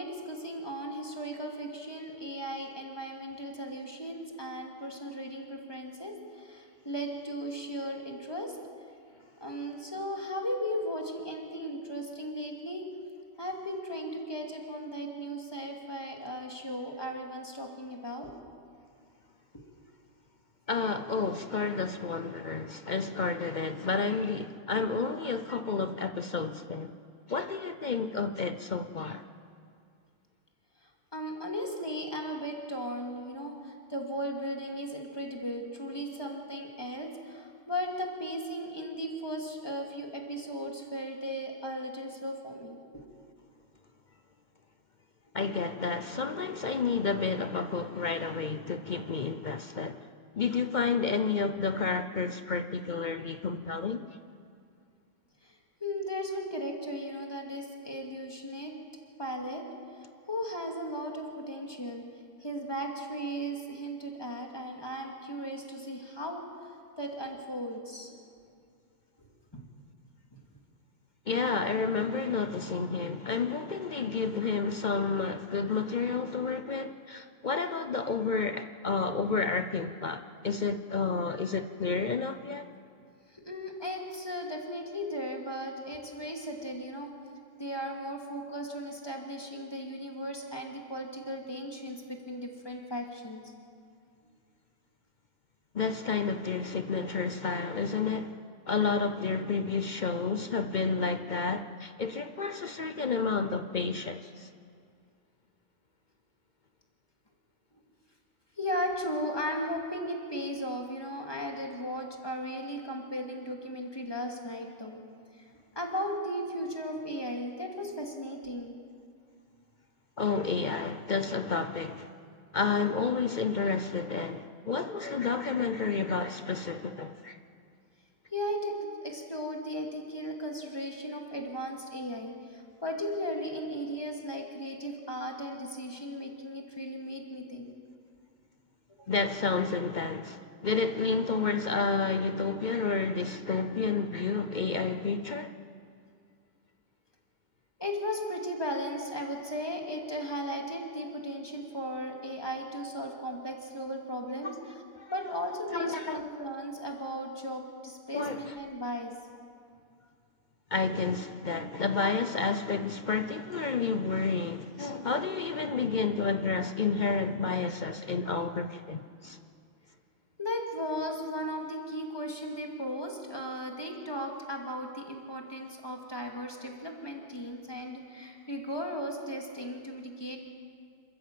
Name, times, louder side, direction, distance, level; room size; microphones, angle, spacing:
voice 1, 0.0-8.6 9.4-12.9 13.4-18.3 19.5-19.7 31.1-43.1 55.4-55.5 55.8-58.7 59.2-59.6 60.3-62.0 62.4-66.4 67.0-68.1 69.5-69.6 70.3-70.4 83.3-87.1 87.6-93.5 108.6-115.0 115.8-118.7 128.3-137.7 139.0-139.1 147.8-154.5 155.1-159.1 169.2-169.4 170.4-180.4, equal, 15° left, 2.4 m, -36 dB
voice 2, 20.7-26.9 27.3-29.2 45.3-50.0 50.4-54.0 71.3-82.7 95.7-98.4 98.7-104.5 120.2-122.1 122.5-127.4 139.1-145.5 155.0-155.1 155.7-156.2 158.1-158.6 160.7-169.4, left 5 dB, 45° left, 0.6 m, -30 dB
27.0 x 14.0 x 7.6 m
omnidirectional pair, 1.5 m